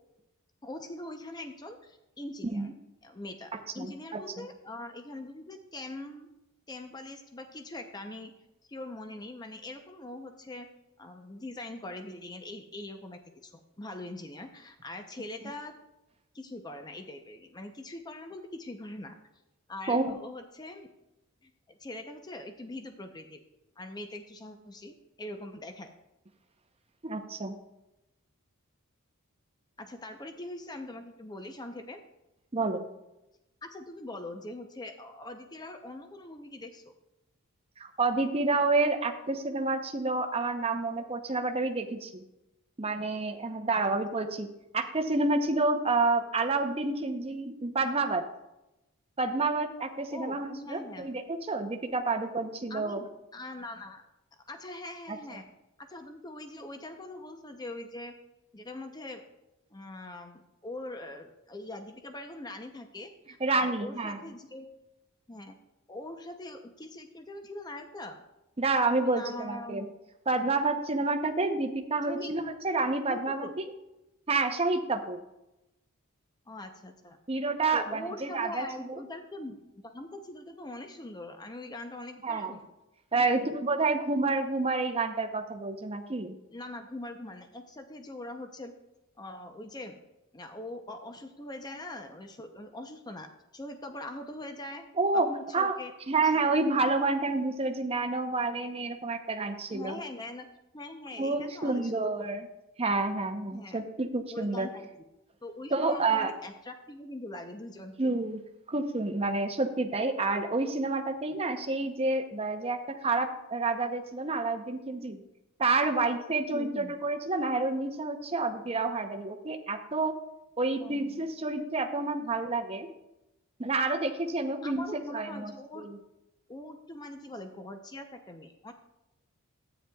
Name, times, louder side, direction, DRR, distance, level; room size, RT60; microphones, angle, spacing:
voice 1, 0.6-2.7 3.0-6.3 6.7-8.3 8.7-10.7 11.0-13.5 13.8-15.7 16.3-19.1 19.7-20.9 21.4-23.4 23.8-25.9 29.8-32.0 33.6-36.9 43.7-44.0 50.1-51.1 52.7-54.0 54.5-55.4 55.8-58.1 58.5-59.2 59.7-64.7 65.3-65.5 65.9-68.2 69.0-69.9 72.1-72.3 73.1-73.6 76.5-77.2 77.7-79.6 79.8-82.6 83.1-83.6 86.5-88.7 89.2-90.0 90.3-93.3 93.5-94.8 95.1-95.9 96.2-96.3 99.7-100.5 100.7-102.2 103.5-103.8 104.3-104.9 105.4-108.1 116.5-117.0 120.8-121.3 124.6-125.9 126.5-128.7, left 1 dB, 20° left, 6 dB, 0.6 m, -42 dB
voice 2, 27.0-27.6 32.5-32.8 37.8-42.2 42.8-44.5 44.7-48.2 49.2-53.0 55.1-55.2 63.4-64.2 68.6-69.8 70.3-73.5 74.3-75.2 77.3-78.9 82.2-82.6 83.1-86.4 95.0-95.3 95.5-95.8 96.1-100.0 101.2-102.5 102.8-104.7 105.7-106.3 108.0-108.4 108.7-115.2 115.6-120.1 120.6-122.9 123.6-126.0, right 3 dB, 25° right, 5 dB, 0.7 m, -29 dB
13.0 x 9.1 x 2.3 m, 0.94 s
head